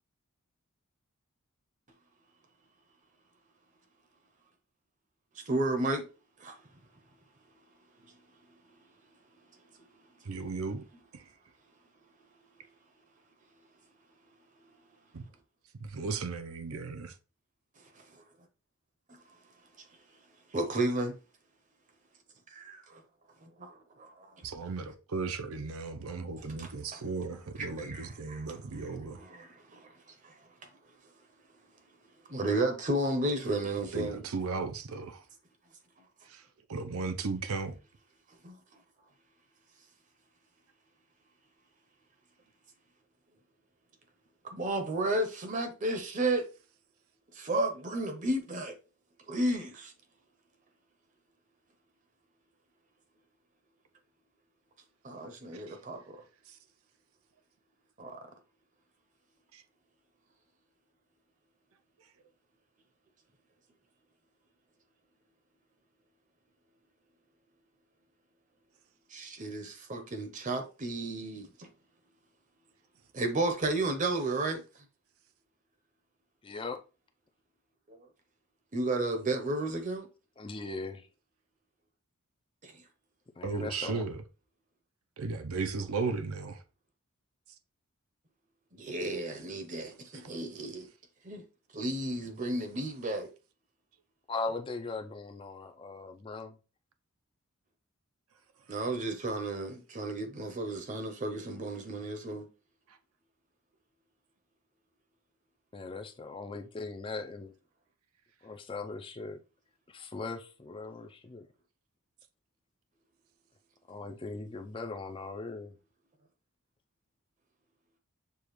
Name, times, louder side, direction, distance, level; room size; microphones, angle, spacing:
voice 1, 5.3-6.1 6.4-6.6 17.8-18.2 19.1-19.2 19.8-19.9 20.5-21.2 22.5-23.0 23.4-24.4 26.6-27.0 27.6-28.6 28.8-30.4 32.3-34.2 38.3-38.6 44.4-46.5 47.3-48.7 49.3-49.9 55.0-56.2 58.0-58.2 69.1-71.7 73.1-74.6 77.9-78.1 78.7-80.1 82.6-82.8 88.7-90.9 91.2-91.4 91.7-93.3 98.7-102.5, right 2 dB, 35° right, 0.7 m, -33 dB
voice 2, 10.2-10.9 11.1-11.2 15.1-15.2 15.8-17.1 24.4-29.2 33.9-35.2 36.2-36.4 36.7-37.8 55.5-55.8 56.5-56.6 59.5-59.6 83.4-84.2 85.2-86.6, right 4 dB, 75° right, 0.6 m, -36 dB
voice 3, 76.4-76.8 80.4-81.1 83.4-84.0 94.3-96.6 105.7-107.5 108.4-109.4 109.9-111.5 113.9-115.8, left 3 dB, 25° left, 0.4 m, -39 dB
6.8 x 2.4 x 3.0 m
head